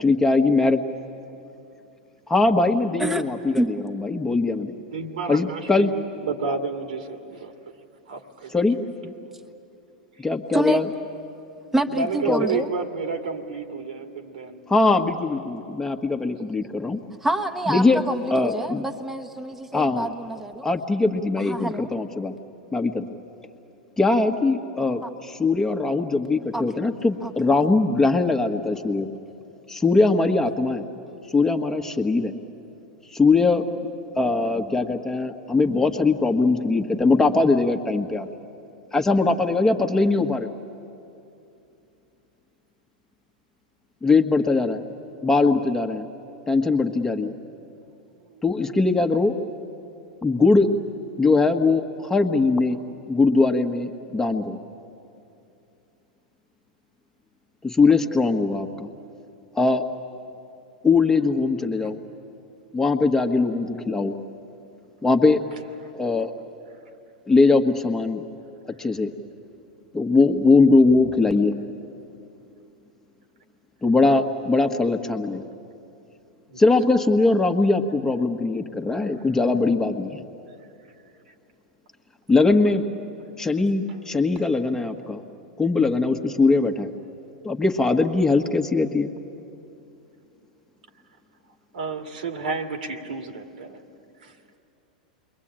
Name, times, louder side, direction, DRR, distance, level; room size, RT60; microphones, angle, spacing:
voice 1, 0.0-0.8 2.3-4.7 5.3-5.9 8.5-8.8 10.2-10.9 12.3-12.4 14.7-17.0 17.7-18.0 18.3-18.9 19.7-20.1 20.6-22.3 22.7-23.1 24.0-29.1 29.7-30.8 31.3-32.3 33.1-33.6 34.2-38.3 38.9-40.5 44.0-44.8 45.2-46.1 46.5-47.3 48.4-49.3 50.2-50.7 51.2-52.8 53.1-54.6 57.6-58.9 59.5-59.9 60.8-62.0 62.7-64.2 65.0-65.4 65.9-66.3 67.3-68.2 68.8-69.1 69.9-71.6 73.8-75.4 76.6-80.2 82.3-82.9 83.4-85.2 85.6-86.9 87.4-89.1, left 3 dB, 10° left, 5 dB, 1.4 m, -21 dB
voice 2, 4.9-7.5 8.1-8.5 11.9-14.6 16.3-16.5 48.2-48.4 76.5-76.8 91.7-93.8 94.2-94.3, right 4 dB, 75° right, 6 dB, 2.3 m, -31 dB
voice 3, 11.7-12.7 17.2-20.7 21.5-21.9 25.0-25.1 26.5-26.6 27.2-27.3, right 1 dB, 5° right, 4 dB, 1.2 m, -26 dB
29.5 x 22.5 x 8.9 m, 2.7 s
hypercardioid pair, 105°, 5 cm